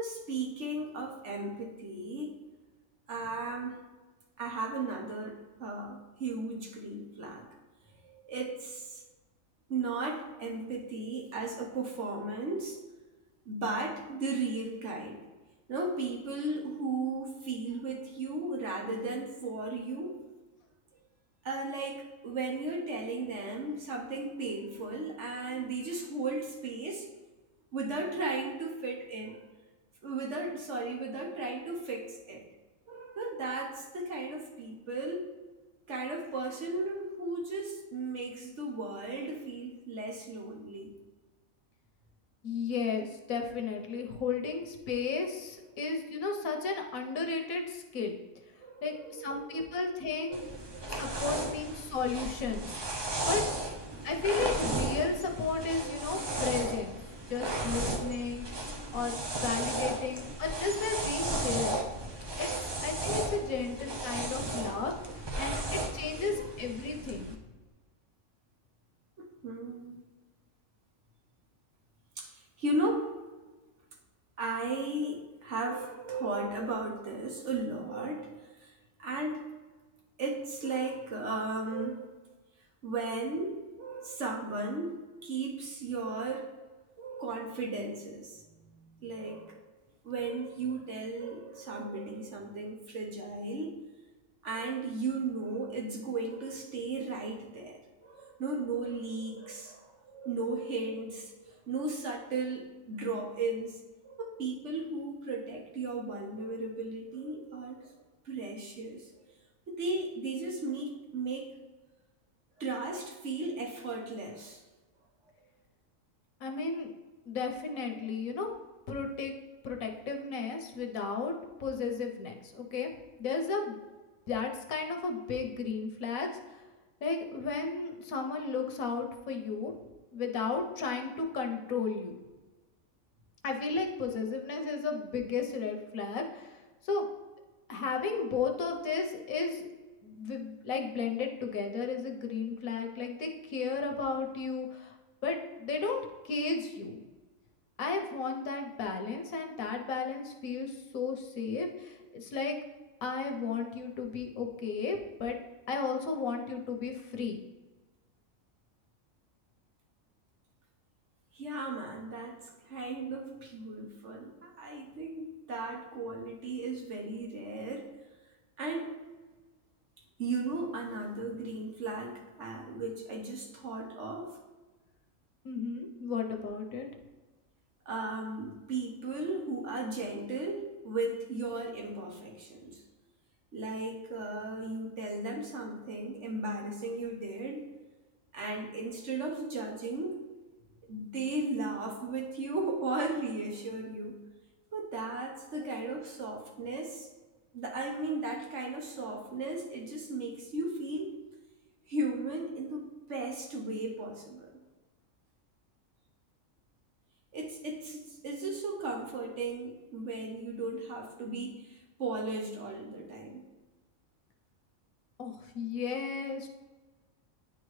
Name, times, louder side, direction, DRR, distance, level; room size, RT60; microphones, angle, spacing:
voice 1, 0.0-2.3 3.1-3.8 4.4-7.5 8.0-9.0 9.7-12.8 13.4-15.3 15.7-20.2 21.4-27.1 27.7-29.5 30.0-32.4 32.9-35.3 35.9-40.9 48.6-49.6 50.3-50.8 51.2-51.4 55.8-55.9 58.0-58.2 59.7-59.9 62.4-62.7 63.6-63.8 65.3-65.5 66.2-66.5 69.2-70.0 72.2-73.1 74.4-78.7 79.0-79.4 80.2-82.2 82.8-85.0 85.2-86.6 87.0-89.6 90.0-93.8 94.4-109.1 109.7-111.5 112.6-114.6 161.3-167.9 168.6-168.9 170.2-174.3 177.9-182.8 183.5-187.7 188.3-190.2 190.9-194.2 194.7-197.1 197.5-201.1 201.9-204.5 207.3-213.4, right 3 dB, 60° right, 1 dB, 1.4 m, -36 dB
voice 2, 42.4-48.2 48.8-50.4 51.0-52.8 53.3-53.4 54.0-57.0 57.3-58.4 58.9-62.1 62.4-67.4 116.4-116.9 117.3-118.5 118.9-119.3 119.6-121.3 121.6-122.9 123.2-123.8 124.3-126.3 127.0-129.7 130.1-132.2 133.4-136.6 136.8-137.1 137.7-139.7 140.0-144.9 145.2-147.0 147.8-152.6 153.0-155.4 155.7-157.4 175.4-176.9 215.2-216.5, left 4 dB, 85° left, 3 dB, 1.2 m, -34 dB
sound 1, 50.3-67.3, right 2 dB, 35° right, 0.4 m, -35 dB
10.0 x 3.7 x 3.2 m, 1.2 s
omnidirectional pair, 1.4 m